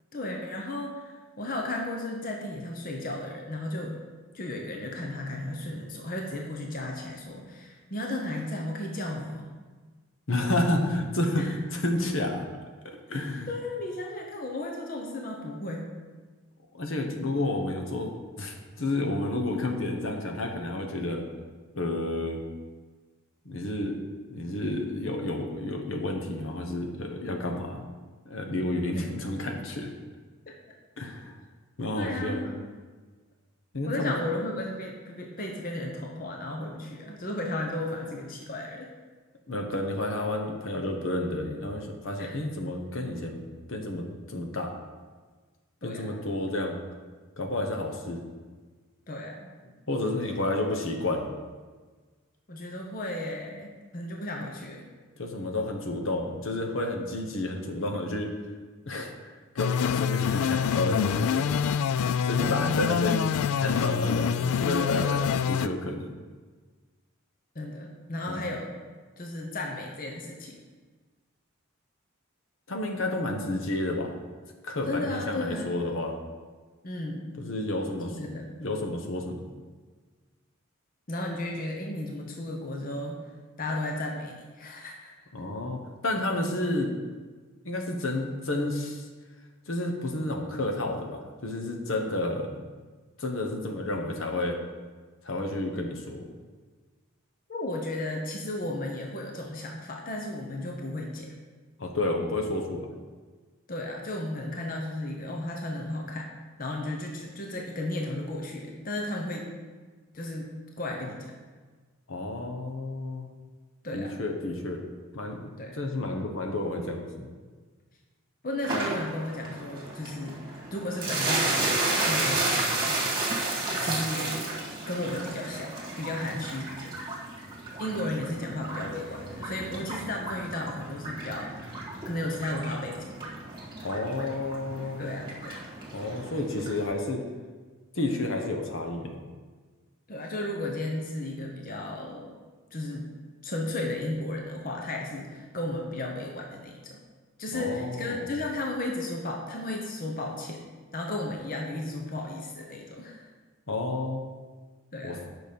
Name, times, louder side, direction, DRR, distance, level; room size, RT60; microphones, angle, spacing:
voice 1, 0.1-4.0 4.3-9.5 11.4-11.5 13.5-15.9 28.9-29.1 30.5-30.6 31.9-32.6 33.9-38.9 42.2-42.4 45.8-46.2 49.1-49.7 52.5-54.9 67.5-68.7 69.2-70.6 74.8-75.8 76.8-77.3 78.0-78.6 81.1-83.2 83.6-85.1 97.5-101.3 103.7-106.3 106.6-109.5 110.1-111.3 113.8-114.2 115.6-115.8 118.4-120.4 120.7-122.6 123.8-124.4 124.9-125.7 126.0-127.0 127.8-131.8 132.0-133.3 135.0-135.7 140.1-142.3 142.7-143.1 143.4-147.0 147.4-150.6 150.9-153.3 154.9-155.2, left 1 dB, 40° left, 0 dB, 0.9 m, -34 dB
voice 2, 10.3-12.5 12.8-13.5 16.7-18.1 18.4-21.3 21.7-22.4 23.4-24.0 24.3-27.8 28.3-29.9 31.0-31.3 31.8-32.5 33.7-34.1 39.5-43.4 43.7-44.7 45.8-46.8 47.4-48.2 49.9-51.3 55.2-58.3 58.9-61.5 62.2-66.1 68.3-68.4 72.7-74.1 74.6-76.1 77.4-78.3 78.6-79.4 85.3-86.9 87.6-89.0 89.7-92.6 93.2-94.6 95.2-96.3 101.8-102.9 112.1-113.3 113.9-114.8 115.1-115.4 115.7-117.3 133.8-135.2 135.9-137.2 137.9-139.2 147.5-148.3 153.7-154.2 155.0-155.2, left 2 dB, 65° left, 2 dB, 1.1 m, -30 dB
sound 1, 59.6-65.7, left 7 dB, 85° left, 0.3 m, -26 dB
sound 2, 118.6-136.9, right 2 dB, 20° right, 2.0 m, -32 dB
9.2 x 6.0 x 5.3 m, 1.4 s
head